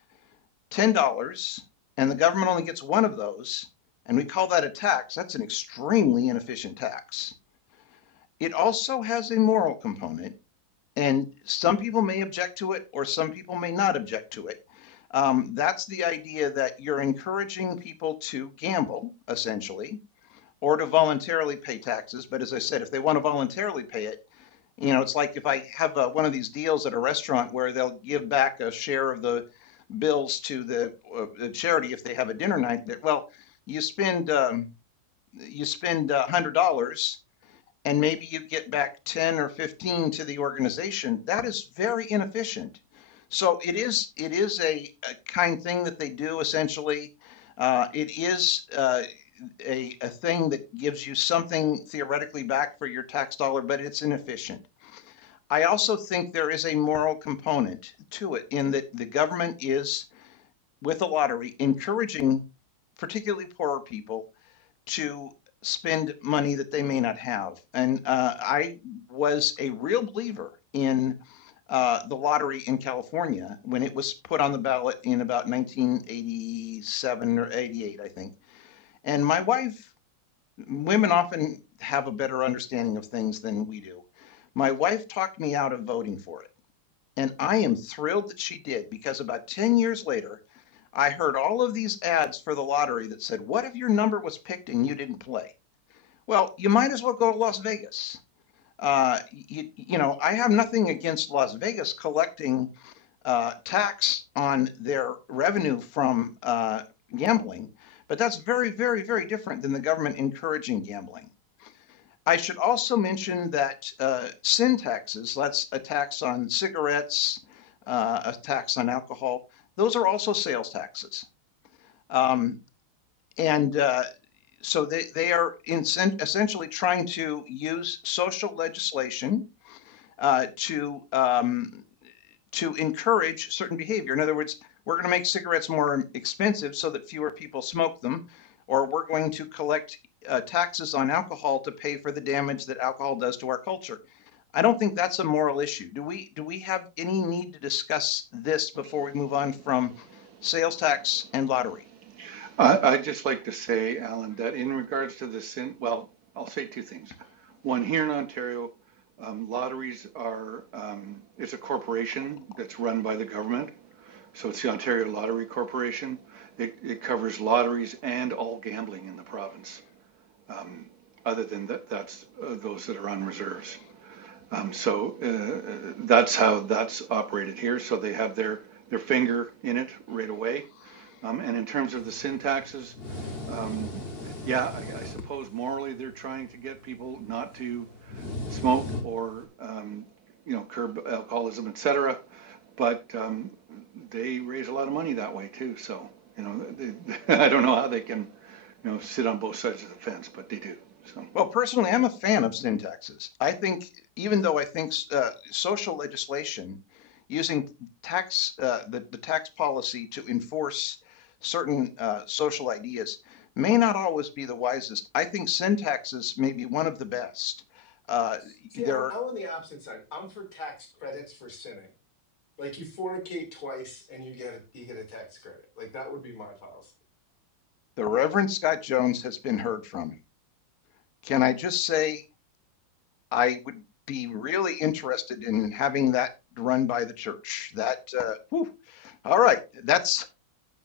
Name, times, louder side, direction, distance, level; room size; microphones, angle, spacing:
voice 1, 0.7-1.6 2.0-3.7 4.1-7.3 8.4-10.3 11.0-20.0 20.6-24.2 24.8-29.4 29.9-33.2 33.7-34.7 35.3-37.2 37.8-42.7 43.3-54.6 54.8-55.0 55.5-60.0 60.8-62.4 63.0-64.2 64.9-65.3 65.6-78.3 78.5-78.7 79.0-79.7 80.7-86.5 87.2-90.4 90.9-95.5 96.3-98.2 98.8-102.9 103.2-106.8 107.1-111.2 112.3-119.4 119.8-121.2 122.1-122.5 123.4-124.1 124.6-131.8 132.5-134.6 134.9-140.0 140.2-144.0 144.5-149.9 150.4-151.8 201.3-203.9 204.2-206.8 207.3-207.6 208.0-211.0 211.4-217.5 218.1-218.4 218.7-219.1 228.0-230.1 231.2-232.2 233.3-233.8 234.1-240.3, left 10 dB, 55° left, 1.2 m, -27 dB
voice 2, 152.1-156.0 156.4-157.1 157.6-158.7 159.2-163.7 164.0-169.8 170.5-170.9 171.2-190.0 190.5-201.4, right 7 dB, 65° right, 1.0 m, -29 dB
sound 1, 182.0-189.4, left 2 dB, 30° left, 1.4 m, -39 dB
voice 3, 218.7-221.9 222.6-226.9, left 2 dB, 85° left, 3.8 m, -38 dB
12.0 x 8.0 x 2.7 m
omnidirectional pair, 2.2 m